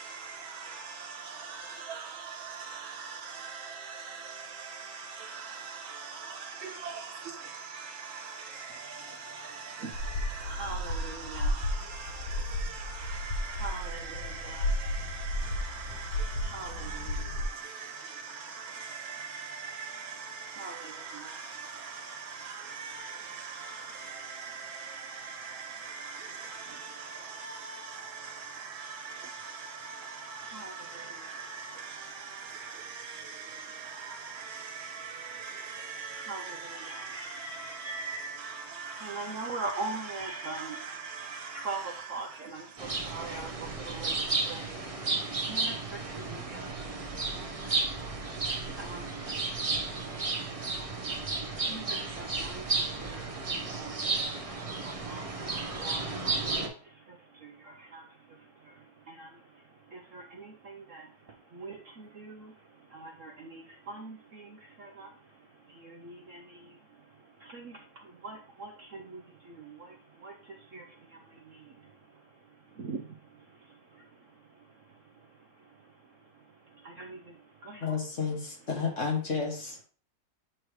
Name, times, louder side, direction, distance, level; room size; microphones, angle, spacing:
voice 1, 0.0-48.6, right 5 dB, 90° right, 1.9 m, -42 dB
voice 2, 9.2-11.6 13.5-14.7 16.3-17.7 20.4-21.4 21.8-22.2 30.0-32.4 36.1-44.2 44.5-44.8 45.5-46.7 47.7-47.8 48.7-49.4 50.7-50.8 51.7-56.1 56.8-58.1 58.6-58.7 59.1-59.4 59.9-61.1 61.5-62.5 62.9-65.1 65.7-66.8 67.4-71.7 72.7-73.1 73.9-74.0 76.8-77.4 77.6-77.9, right 3 dB, 60° right, 0.8 m, -43 dB
sound 1, 9.9-17.4, left 1 dB, 70° left, 1.7 m, -33 dB
sound 2, 42.8-56.7, right 3 dB, 35° right, 0.6 m, -33 dB
voice 3, 77.8-79.8, left 5 dB, 40° left, 1.4 m, -31 dB
7.7 x 3.2 x 4.7 m
omnidirectional pair, 2.1 m